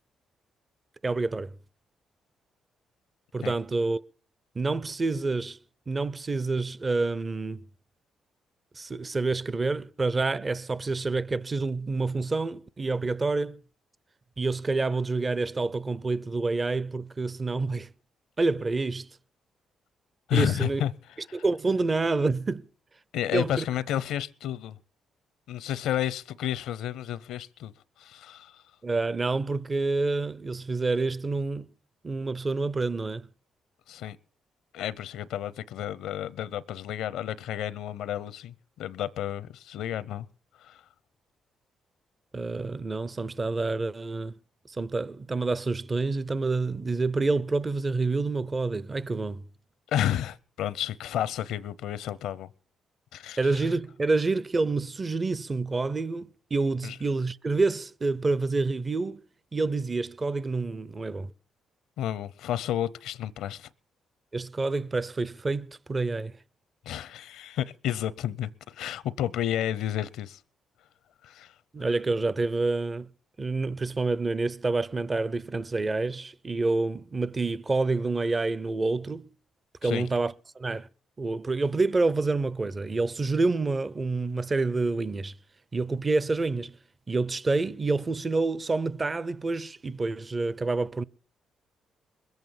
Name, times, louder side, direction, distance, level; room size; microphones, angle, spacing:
voice 1, 1.0-1.5 3.3-4.0 4.5-5.6 5.9-7.6 8.7-13.6 14.4-17.9 18.4-19.1 20.3-20.8 21.3-22.7 23.3-23.6 28.8-31.7 32.0-33.3 42.3-44.4 44.7-49.4 53.4-59.2 59.5-61.3 64.3-66.4 71.7-73.1 73.4-79.3 79.8-80.9 81.2-85.3 85.7-86.8 87.1-91.0, right 3 dB, 30° right, 0.6 m, -28 dB
voice 2, 20.3-20.9 23.1-24.8 25.5-27.7 28.0-28.6 33.9-34.2 34.7-40.3 40.6-40.8 49.9-52.5 53.1-53.6 56.8-57.0 62.0-63.7 66.9-70.4 71.2-71.5 79.8-80.0, left 11 dB, 85° left, 0.6 m, -31 dB
21.5 x 8.1 x 7.1 m
supercardioid pair, 70°, 0 cm